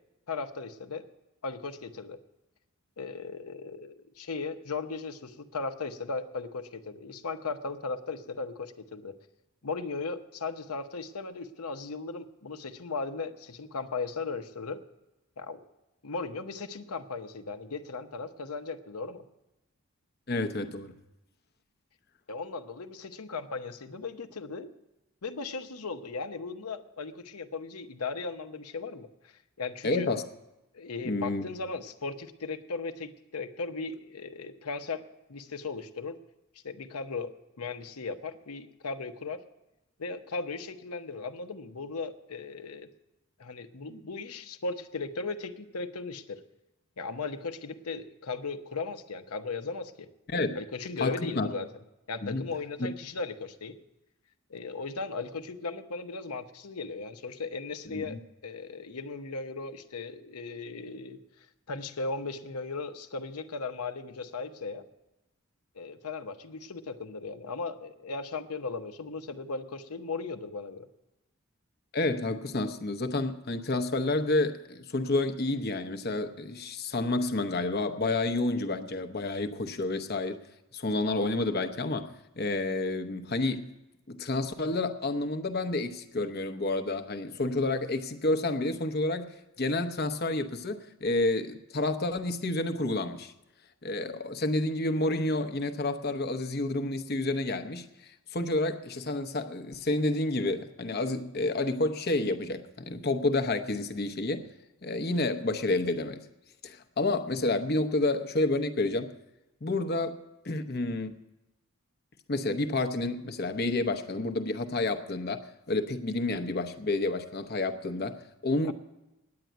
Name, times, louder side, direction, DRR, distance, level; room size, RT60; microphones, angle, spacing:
voice 1, 0.3-1.1 1.4-2.2 3.0-9.1 9.6-14.8 15.4-15.6 16.0-19.2 22.3-24.7 25.2-29.3 29.6-30.1 30.7-35.0 35.3-36.2 36.6-39.4 40.0-42.9 43.4-46.4 47.0-50.1 50.5-51.7 52.1-53.8 54.5-61.2 61.7-64.9 65.7-70.9 118.6-118.7, left 4 dB, 85° left, 8 dB, 0.9 m, -37 dB
voice 2, 20.3-20.9 29.8-30.2 31.0-31.4 50.3-50.6 51.0-51.5 52.2-52.4 52.8-52.9 57.9-58.2 71.9-80.4 80.7-83.7 84.1-93.3 93.8-104.5 104.8-106.3 106.6-109.1 109.6-110.2 110.4-111.1 112.3-115.4 115.7-118.7, left 2 dB, 45° left, 8 dB, 0.8 m, -29 dB
9.7 x 9.1 x 9.1 m, 0.97 s
head